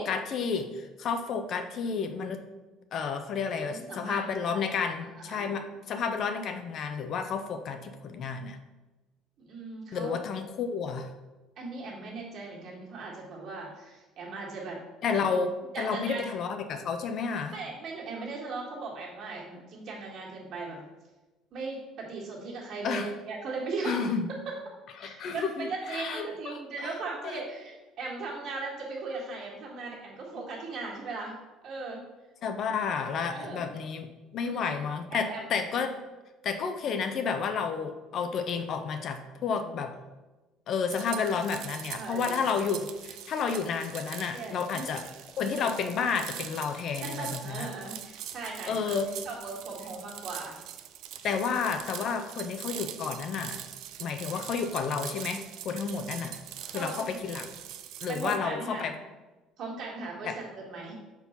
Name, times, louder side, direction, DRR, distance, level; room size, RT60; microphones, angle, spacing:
voice 1, 0.0-2.4 2.9-8.6 9.9-11.1 15.0-17.5 22.8-23.1 23.8-24.3 25.0-27.4 32.4-34.1 34.3-36.0 36.4-39.9 40.7-45.0 45.4-47.7 48.7-49.1 51.2-53.6 54.0-56.4 56.7-57.5 58.0-58.9 60.2-60.4, left 5 dB, 40° left, 7 dB, 0.5 m, -31 dB
voice 2, 3.7-4.4 5.2-5.6 9.4-10.2 11.6-14.8 15.7-16.2 17.5-20.9 21.5-24.0 25.0-31.4 31.6-32.0 33.3-33.6 34.4-34.8 35.1-35.4 39.4-39.7 41.9-42.4 44.3-44.8 47.0-49.0 49.3-50.6 51.4-51.5 56.7-57.2 58.1-58.9 59.6-60.9, right 3 dB, 45° right, -3 dB, 1.9 m, -38 dB
sound 1, 40.9-58.4, right 11 dB, 60° right, 0.5 m, -43 dB
5.4 x 4.5 x 5.8 m, 1.2 s
cardioid pair, 165°, 0 cm